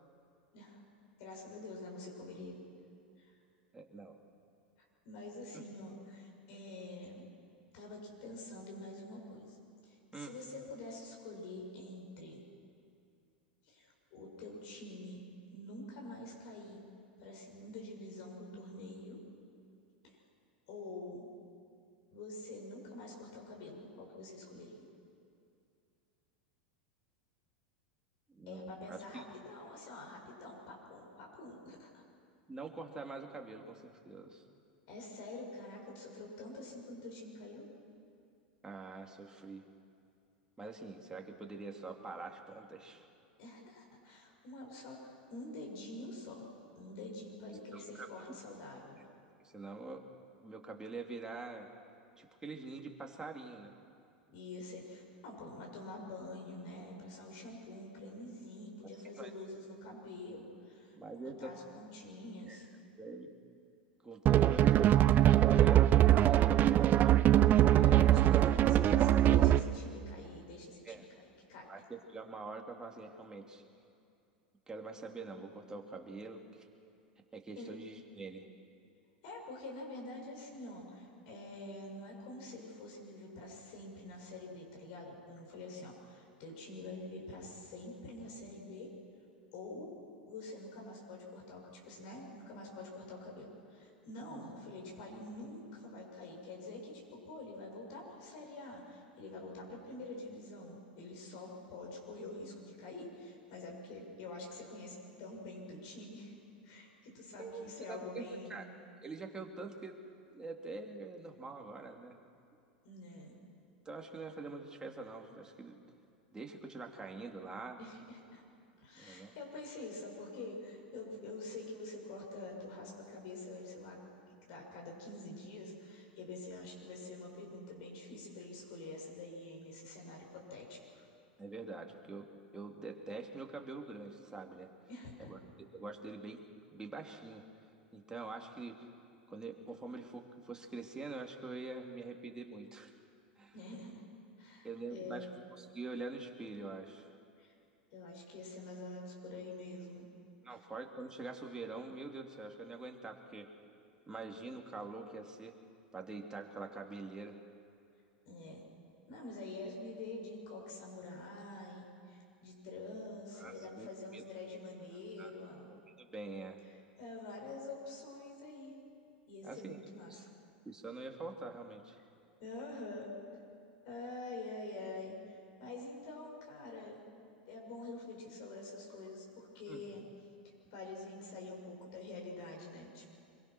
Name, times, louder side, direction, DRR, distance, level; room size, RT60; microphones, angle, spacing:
voice 1, 1.2-2.6 3.2-3.4 5.0-7.3 7.7-9.6 9.8-12.4 13.6-15.2 15.5-16.8 17.2-19.2 20.0-20.2 20.7-21.3 22.1-24.8 28.5-31.9 34.9-37.7 43.4-46.5 46.8-49.0 54.3-62.7 67.4-71.0 71.5-71.7 77.6-77.7 79.2-88.9 89.5-89.9 90.3-106.3 106.6-108.6 112.8-113.3 117.8-118.4 118.8-124.0 124.5-131.1 134.9-135.3 143.5-144.0 144.4-145.3 147.4-147.5 147.9-150.1 150.5-150.6 158.3-158.6 159.1-165.7 167.0-168.7 169.3-170.3 172.4-173.1 173.8-177.0 177.5-180.1 180.7-183.0, left 2 dB, 60° left, 0 dB, 7.3 m, -47 dB
voice 2, 3.7-4.2 10.1-10.3 28.3-29.2 32.5-34.4 38.6-39.6 40.6-43.1 47.7-48.4 49.0-49.1 49.5-50.1 50.4-51.7 52.2-53.7 59.2-59.3 60.9-61.6 62.4-62.7 63.0-63.3 64.0-65.9 66.2-67.2 70.8-71.0 71.6-73.6 74.7-76.7 77.3-78.4 94.3-94.5 107.4-108.7 109.0-110.0 110.3-112.2 113.8-115.8 116.3-117.8 119.0-119.3 131.4-132.3 132.5-134.7 135.2-136.4 136.7-137.4 137.9-138.9 139.3-142.9 143.4-143.5 144.6-145.3 145.6-147.1 150.4-153.5 154.1-155.5 155.9-157.4 163.3-164.2 165.2-165.3 165.7-166.6 169.4-169.8 170.1-170.2 170.6-172.0 179.7-179.8, right 3 dB, 15° right, 1 dB, 3.0 m, -45 dB
sound 1, 64.3-69.8, right 12 dB, 35° right, 0.7 m, -23 dB
26.0 x 23.0 x 6.3 m, 2.5 s
hypercardioid pair, 90°, 5 cm